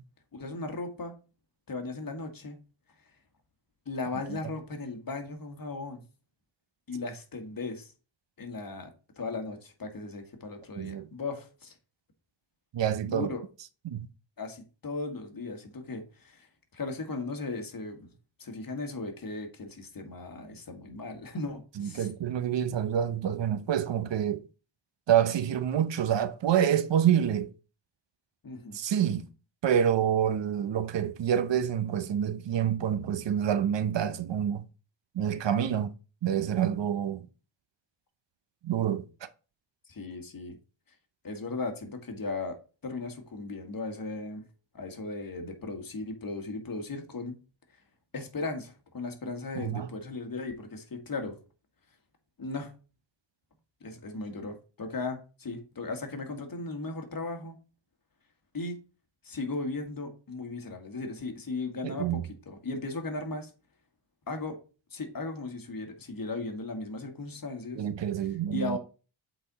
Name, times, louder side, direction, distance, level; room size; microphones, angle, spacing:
voice 1, 0.3-1.1 1.7-2.6 3.8-6.0 6.9-7.9 8.4-11.7 13.0-13.4 14.4-18.1 18.4-22.1 28.4-28.8 35.5-35.8 39.9-40.6 41.2-42.5 42.8-44.4 44.7-47.4 48.1-51.4 52.4-52.7 53.8-57.6 58.5-58.7 59.2-62.2 62.4-63.5 64.3-64.6 64.9-67.9 68.5-68.8, left 3 dB, 45° left, 1.8 m, -37 dB
voice 2, 10.8-11.1 12.7-13.3 13.8-14.1 21.8-24.4 25.1-27.5 28.7-29.3 29.6-34.7 35.1-35.9 36.2-37.3 38.6-39.1 49.6-49.9 61.8-62.2 67.7-68.8, right 9 dB, 65° right, 0.8 m, -27 dB
7.8 x 4.3 x 4.1 m
cardioid pair, 75°, 46 cm